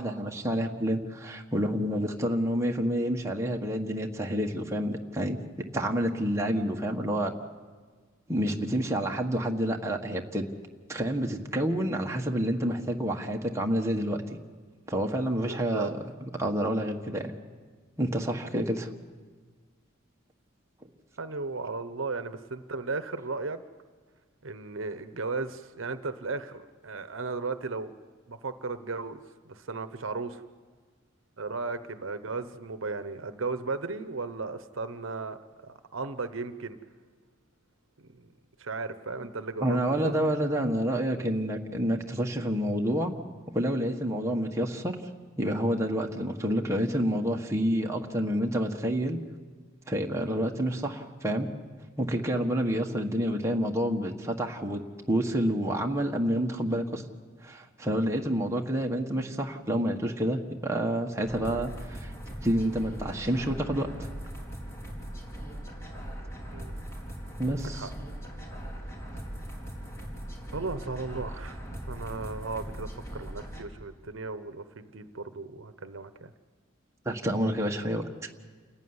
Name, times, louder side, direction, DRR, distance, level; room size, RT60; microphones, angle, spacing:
voice 1, 0.0-5.4 5.7-7.3 8.3-10.5 10.9-14.2 14.9-17.3 18.0-18.9 39.6-43.1 43.5-45.0 45.4-49.2 49.9-51.5 52.0-54.8 55.1-57.0 57.4-62.1 62.4-63.9 67.4-67.9 77.0-78.1, equal, 15° right, 1 dB, 1.6 m, -28 dB
voice 2, 15.4-15.9 21.2-23.6 24.4-27.9 28.3-30.4 31.4-36.8 38.0-38.2 38.6-40.1 52.5-52.9 66.5-66.7 67.7-67.9 70.5-71.6 71.9-76.3, right 3 dB, 70° right, 11 dB, 1.0 m, -36 dB
sound 1, 61.2-73.6, equal, 15° left, 3.9 m, -40 dB
28.5 x 15.0 x 9.7 m, 1.5 s
head